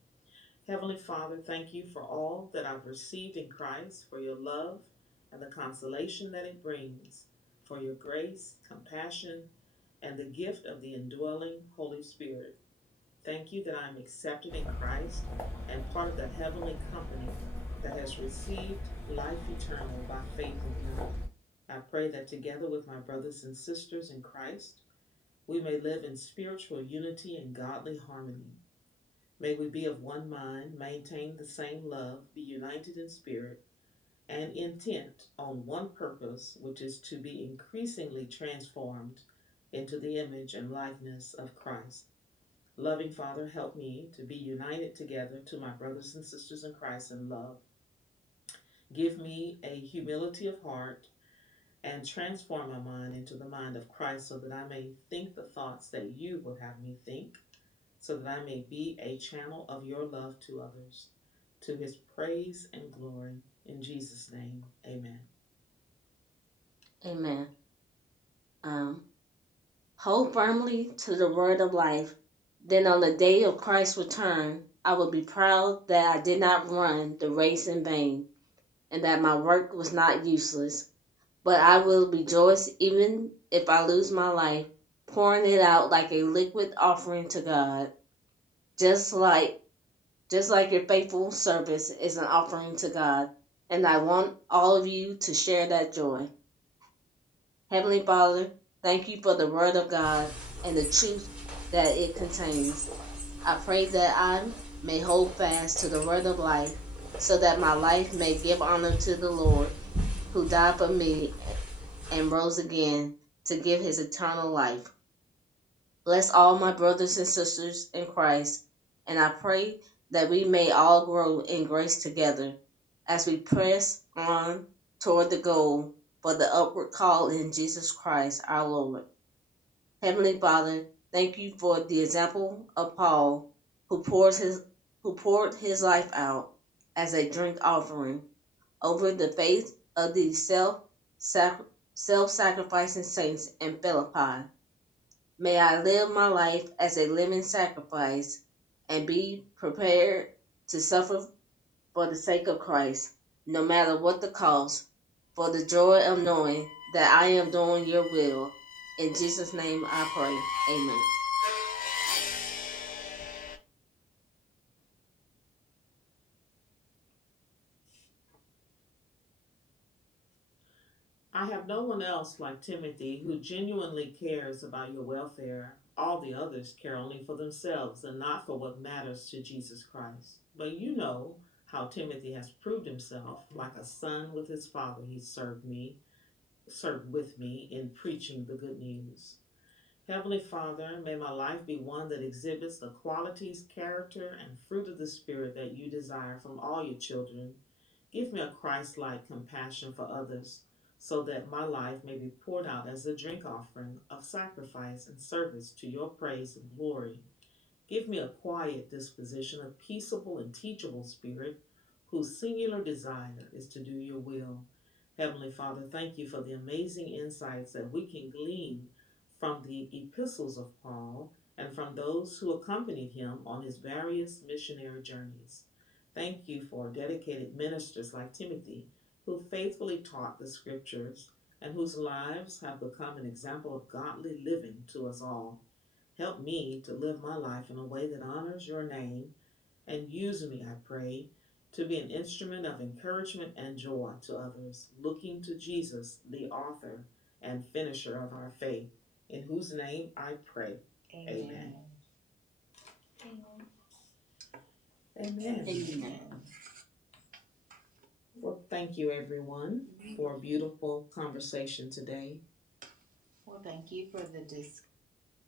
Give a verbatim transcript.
Heavenly Father, thank you for all that I've received in Christ, for your love and the consolation that it brings, for your grace, compassion, and the gift of the indwelling Holy Spirit. Thank you that I am accepted in Christ and part of the heavenly company that has received life eternal by faith in you. I pray that together with my brothers and sisters in Christ, we may live in spiritual unity and godly harmony. May we be of one mind, maintain the same love, be united in spirit, and intent on one purpose, which is to be increasingly transformed into the image and likeness of Christ. Loving Father, help me to be united together to my brothers and sisters in Christ in love. Give me a humility of heart and transform my mind into the mind of Christ so that I may think the thoughts that you would have me think, so that I may be a channel of your love to others, to his praise and glory. In Jesus' name, amen. Amen. Um, hold firmly to the word of life. Then on the day of Christ's return, I will be proud that I did not run the race in vain, and that my work was not useless. But I will rejoice even if I lose my life, pouring it out like a liquid offering to God. Just like, just like your faithful service is an offering to God. And I want all of you to share that joy. Heavenly Father, thank you for the word of God and the truth that it contains. I pray that I may hold fast to the word of life, so that my life may give honor to the Lord, who died for me and rose again to give his eternal life. Bless all my brothers and sisters in Christ, and I pray that we may all grow in grace together as we press on toward the goal for the upward call in Jesus Christ our Lord. Heavenly Father, thank you for the example of Paul, who pours his who poured his life out as a drink offering over the faith of the self self-sacrificing saints in Philippi. May I live my life as a living sacrifice and be prepared to suffer for the sake of Christ, no matter what the cost, for the joy of knowing that I am doing your will. In Jesus' name I pray. Amen. I have no one else like Timothy who genuinely cares about your welfare. All the others care only for themselves and not for what matters to Jesus Christ. But you know how Timothy has proved himself like a son with his father. He served me, served with me in preaching the good news. Heavenly Father, may my life be one that exhibits the qualities, character, and fruit of the Spirit that you desire from all your children. Give me a Christ-like compassion for others, so that my life may be poured out as a drink offering of sacrifice and service to your praise and glory. Give me a quiet disposition, a peaceable and teachable spirit, whose singular desire is to do your will. Heavenly Father, thank you for the amazing insights that we can glean from the epistles of Paul and from those who accompanied him on his various missionary journeys. Thank you for dedicated ministers like Timothy, who faithfully taught the scriptures and whose lives have become an example of godly living to us all. Help me to live my life in a way that honors your name, and use me, I pray, to be an instrument of encouragement and joy to others, looking to Jesus, the author and finisher of our faith, in whose name I pray. Amen. Amen. Amen. Amen. Well, thank you, everyone, for a beautiful conversation today. Well, thank you for the dis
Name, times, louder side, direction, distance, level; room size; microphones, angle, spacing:
voice 1, 0.3-4.8 5.3-7.2 7.7-9.5 10.0-12.5 13.2-15.2 15.7-17.4 17.8-18.8 19.1-21.1 21.7-24.7 25.5-28.6 29.4-33.6 34.3-35.1 35.4-39.1 39.7-42.0 42.8-47.6 48.5-48.6 48.9-51.0 51.8-57.3 58.0-61.1 61.6-65.2 167.9-168.0 171.3-181.4 181.7-185.9 186.7-189.4 190.1-197.6 198.1-200.6 201.0-207.2 207.9-211.5 212.1-214.6 215.2-218.9 219.4-221.3 221.6-225.6 226.1-228.9 229.3-231.3 231.6-235.6 236.2-239.3 239.9-241.3 241.7-247.0 247.4-248.9 249.3-250.8 251.3-251.7 252.7-252.9 253.2-254.0 255.2-255.9 256.3-256.4 258.3-259.9 260.2-262.4, left 2 dB, 45° left, 0.8 m, -39 dB
sound 1, 14.5-21.3, left 1 dB, 15° left, 0.9 m, -38 dB
voice 2, 67.0-67.5 68.6-69.0 70.0-72.1 72.6-78.2 78.9-80.8 81.4-84.7 85.1-87.9 88.8-89.5 90.3-93.3 93.7-96.3 97.7-98.5 98.8-100.3 100.6-101.3 101.7-102.8 103.4-104.5 104.8-106.8 107.2-109.7 110.3-111.5 112.1-113.1 113.5-114.9 116.1-118.6 119.1-119.7 120.1-122.5 123.1-124.6 125.0-125.9 126.2-129.0 130.0-130.8 131.1-133.4 133.9-134.6 135.0-136.4 137.0-138.2 138.8-139.7 140.0-140.7 141.2-141.6 142.0-144.5 145.4-148.4 148.9-150.2 150.7-151.3 152.0-153.1 153.5-154.8 155.4-158.5 159.0-161.0 255.7-256.2, right 1 dB, 25° right, 0.7 m, -26 dB
sound 2, 100.0-112.3, right 1 dB, 10° right, 1.3 m, -35 dB
sound 3, 155.9-163.6, left 8 dB, 60° left, 0.4 m, -34 dB
voice 3, 251.1-251.9 255.4-256.8 257.7-257.8 259.8-260.2 262.8-262.9 263.5-264.9, right 3 dB, 60° right, 0.6 m, -46 dB
2.6 x 2.5 x 2.2 m
cardioid pair, 75°, 16 cm